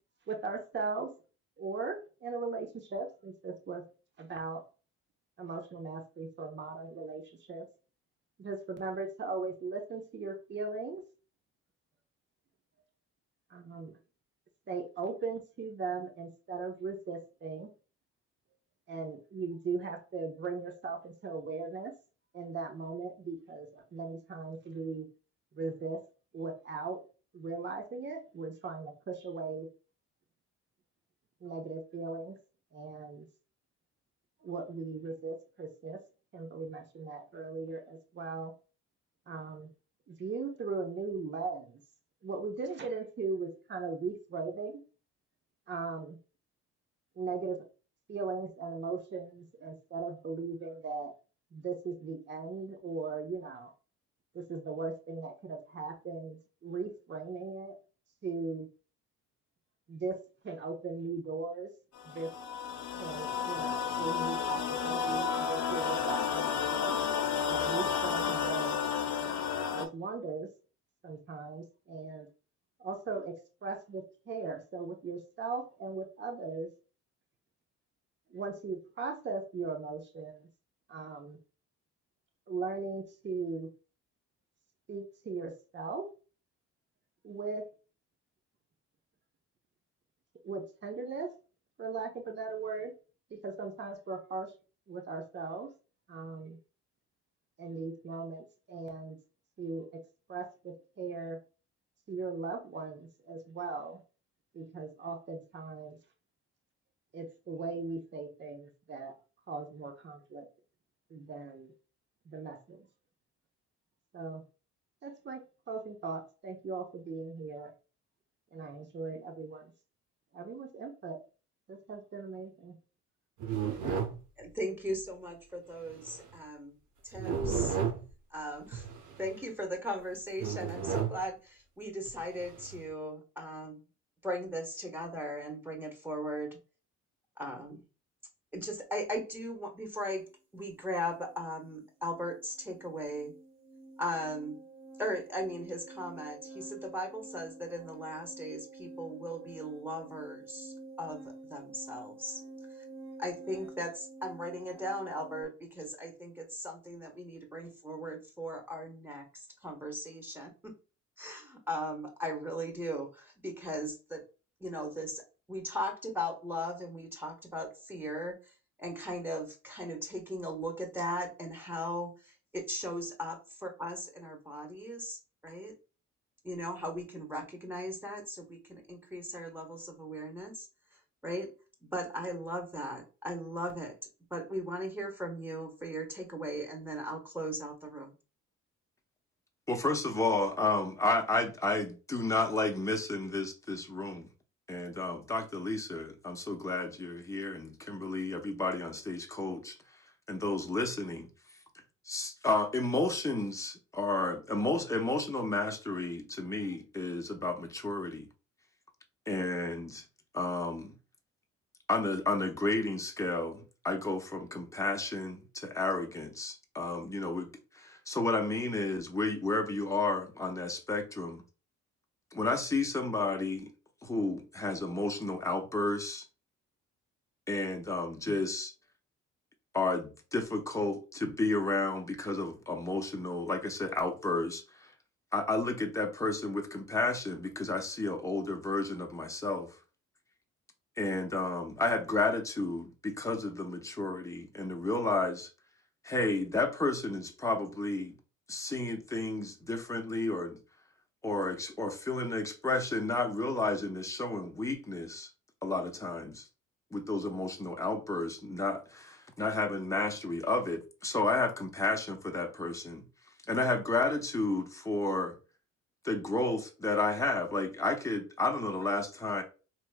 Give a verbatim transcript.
with ourselves or in a relationship, since this was about emotional mastery for modern relationships. Just remember to always listen to your feelings. Um, stay open to them instead of resisting. And you do have to bring yourself into awareness in that moment, because many times we resist without realizing it. We're trying to push away negative feelings, and what we resist persists. Kimberly mentioned that earlier as well. Um, view through a new lens. What we didn't get into was kind of reframing um, negative feelings and emotions, instead of believing that this is the end, or, you know, this is the worst thing that could have happened. Reframing it to this can open new doors. This can, you know, there's wonders sometimes, and also express with care. So with yourself and with others, once you process your emotions, um, learning to speak to yourself with with tenderness, for lack of a better word, because sometimes we're harsh with ourselves um, in these moments, and to express with care to your loved ones as well, because oftentimes it's the way we say things that cause more conflict than the message. So that's my closing thoughts. Thank you all for being here, and I enjoyed everyone's everyone's input. This has been amazing. Thank you so much for those um, tips. Um, thank you for the conversation. I'm so glad we decided to um, bring this together and bring it forward. Um, it just, I, I do want, before I we grab um, Albert's takeaway, um, or I mean his comment, he said the Bible says that in the last days people will be lovers of themselves. I think that's, I'm writing it down, Albert, because I think it's something that we need to bring forward for our next conversation. um, I really do, because the, you know, this, we talked about love and we talked about fear, and kind of, kind of taking a look at that and how it shows up for us in our bodies, right? You know, how we can recognize that so we can increase our levels of awareness, right? But I love that. I love it. But we want to hear from you for your takeaway, and then I'll close out the room. Well, first of all, um, I, I I do not like missing this this room. And um, Doctor Lisa, I'm so glad you're here, and Kimberly, everybody on stage, Coach, and those listening. Uh, emotions are emo- emotional mastery to me is about maturity, and um, on the on the grading scale, I go from compassion to arrogance. Um, you know, we, so what I mean is, where, wherever you are on that spectrum, when I see somebody who has emotional outbursts and um, just are difficult to be around because of emotional, like I said, outbursts, I, I look at that person with compassion, because I see an older version of myself. And um, I have gratitude because of the maturity, and to realize, hey, that person is probably seeing things differently, or or ex- or feeling the expression, not realizing it's showing weakness a lot of times with those emotional outbursts, not not having mastery of it. So I have compassion for that person, and I have gratitude for the growth that I have. Like I could, I don't know the last time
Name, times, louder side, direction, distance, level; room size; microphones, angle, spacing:
voice 1, 0.3-1.1 1.6-3.8 4.2-4.6 5.4-7.7 8.4-11.0 13.5-14.0 14.7-17.7 18.9-21.9 22.3-25.1 25.5-26.0 26.3-27.0 27.3-29.7 31.4-32.4 32.7-33.3 34.4-36.0 36.3-38.5 39.3-39.7 40.1-41.8 42.2-44.8 45.7-46.2 47.2-47.6 48.1-51.1 51.5-53.7 54.3-57.8 58.2-58.7 59.9-61.7 62.1-62.3 63.0-67.0 67.5-68.8 69.7-70.5 71.0-72.3 72.8-73.4 73.6-76.7 78.3-80.5 80.9-81.4 82.5-83.7 84.9-86.1 87.2-87.7 90.4-91.3 91.8-92.9 93.3-94.5 94.9-95.7 96.1-96.6 97.6-99.2 99.6-99.9 100.3-101.4 102.1-104.0 104.5-106.0 107.1-109.1 109.5-110.5 111.1-111.7 112.3-112.9 114.1-114.4 115.0-117.7 118.5-119.7 120.3-121.2 121.7-122.7, right 4 dB, 35° right, 0.9 m, -38 dB
sound 1, 62.0-69.9, left 7 dB, 65° left, 0.7 m, -32 dB
sound 2, 123.4-124.2 125.9-126.2 127.1-128.1 128.7-129.3 130.4-131.2 132.1-132.9, right 7 dB, 80° right, 0.9 m, -33 dB
voice 2, 124.4-126.8 127.0-127.8 128.3-128.9 129.2-133.8 134.2-136.6 137.4-137.9 138.5-140.2 140.5-143.3 144.0-144.6 145.0-151.2 151.5-152.4 153.2-160.7 161.2-164.2 164.6-165.2 165.5-168.4 168.8-175.7 176.4-180.7 181.2-181.5 181.8-184.0 184.3-188.1, equal, 5° right, 1.3 m, -38 dB
sound 3, 140.7-140.8 141.1-155.4, right 3 dB, 60° right, 1.3 m, -50 dB
voice 3, 189.7-194.3 194.7-199.7 200.3-201.3 202.1-208.3 209.3-210.0 210.3-210.9 211.9-221.4 222.3-223.7 224.0-226.2 227.5-228.7 229.7-234.6 235.3-239.7 241.0-245.5 246.0-248.2 248.5-250.6 251.2-255.3 255.6-256.4 256.9-263.1 263.5-265.4 266.0-269.4, left 2 dB, 10° left, 0.8 m, -32 dB
4.5 x 3.0 x 2.2 m
cardioid pair, 90°, 30 cm